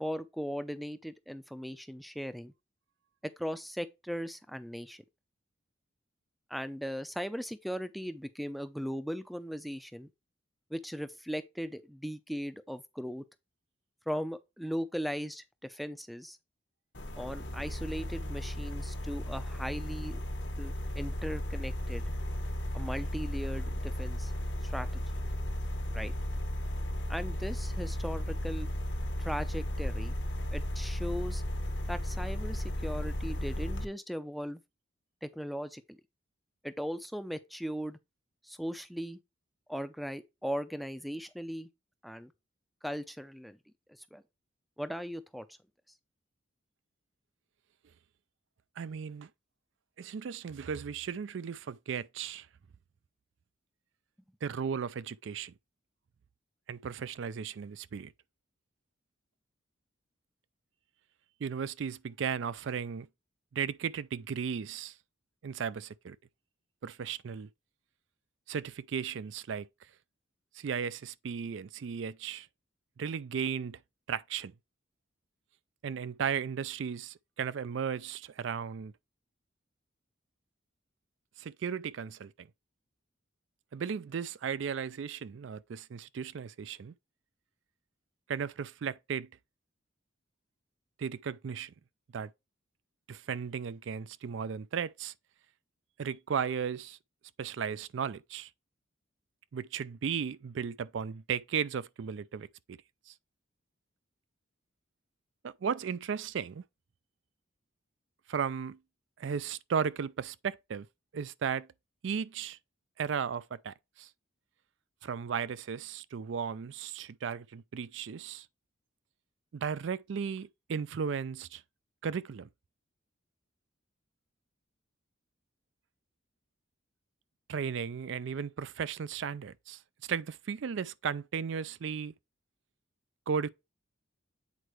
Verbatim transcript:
for coordinated information sharing across sectors and nation. And uh, cybersecurity, it became a global conversation which reflected decade of growth from localized defenses on isolated machines to a highly r- interconnected, a multi-layered defense strategy, right? And this historical trajectory, it shows that cybersecurity didn't just evolve technologically, it also matured socially, orgi- organizationally, and culturally as well. What are your thoughts on this? I mean, it's interesting because we shouldn't really forget the role of education and professionalization in this period. Universities began offering dedicated degrees in cybersecurity, professional certifications like CISSP and C E H really gained traction, and entire industries kind of emerged around security consulting. I believe this idealization or this institutionalization kind of reflected the recognition that defending against the modern threats requires specialized knowledge, which should be built upon decades of cumulative experience. Now, what's interesting from a historical perspective is that each era of attacks, from viruses to worms to targeted breaches, directly influenced curriculum, training, and even professional standards. It's like the field is continuously codi-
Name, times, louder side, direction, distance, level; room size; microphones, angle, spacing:
voice 1, 0.0-2.5 3.4-5.0 6.5-10.1 10.7-13.2 14.1-16.4 17.2-20.2 20.6-22.1 22.7-24.3 24.6-25.0 25.9-26.1 27.1-28.7 29.2-30.2 30.5-31.4 31.9-34.6 35.2-36.0 36.6-38.0 38.4-39.2 39.7-41.7 42.0-42.3 42.8-43.6 44.1-44.2 44.8-45.4, equal, ahead, 0.5 m, -38 dB
sound 1, 16.9-33.9, left 1 dB, 60° left, 1.3 m, -35 dB
voice 2, 48.8-49.3 50.0-52.5 54.4-55.5 56.7-58.1 61.4-63.1 63.5-65.0 65.4-66.2 66.8-67.5 68.5-69.7 70.5-72.5 73.0-73.8 74.1-74.5 75.8-78.9 81.4-82.5 83.7-86.9 88.3-89.3 91.0-91.7 92.1-92.3 93.1-95.1 96.0-97.0 97.4-98.5 99.5-102.8 103.1-103.2 105.4-106.6 108.3-108.8 109.2-110.9 111.1-111.7 112.0-112.6 113.0-114.1 115.0-118.5 119.5-121.6 122.0-122.5 127.5-129.8 130.1-132.1 133.3-133.5, right 7 dB, 65° right, 0.4 m, -35 dB
8.2 x 4.4 x 3.1 m
head